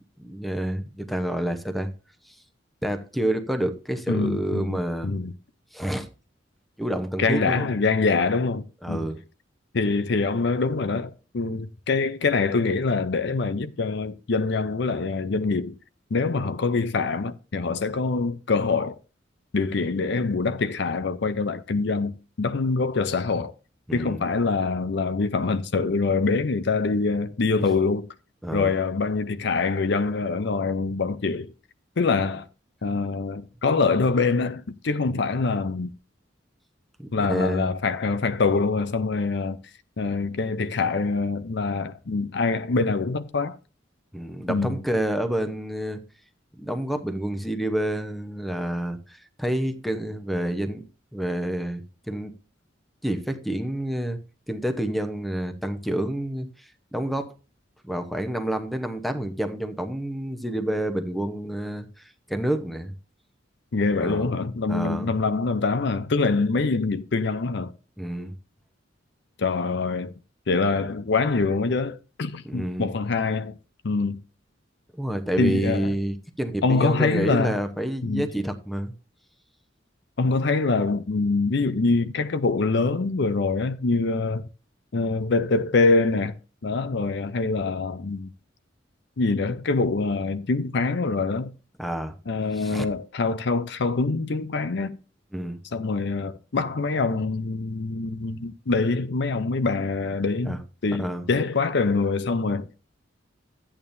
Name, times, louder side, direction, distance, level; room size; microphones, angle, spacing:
voice 1, 0.2-1.9 2.3-2.4 2.8-5.1 5.7-6.1 6.8-7.7 8.8-9.2 23.9-24.2 28.4-28.7 35.1-35.2 37.0-37.7 44.1-46.0 46.6-50.8 51.1-52.3 53.0-54.2 54.5-57.3 57.8-62.9 64.0-64.3 64.7-65.1 68.0-68.3 72.4-72.9 75.0-78.9 91.8-92.2 92.6-92.9 95.3-95.6 100.4-100.6 101.0-101.2, right 1 dB, ahead, 0.9 m, -28 dB
voice 2, 4.1-4.8 5.0-5.3 7.2-9.1 9.7-15.8 16.1-19.0 19.5-23.5 23.9-28.1 28.5-31.5 32.0-32.5 32.8-35.9 37.1-39.6 40.0-43.6 44.5-44.8 63.7-67.7 69.4-70.1 70.5-73.6 73.8-74.2 75.4-75.9 76.6-77.6 78.0-78.3 80.2-84.4 84.9-86.4 86.6-88.3 89.2-91.5 92.3-95.0 95.7-102.7, left 3 dB, 60° left, 0.6 m, -24 dB
13.0 x 8.8 x 2.7 m
head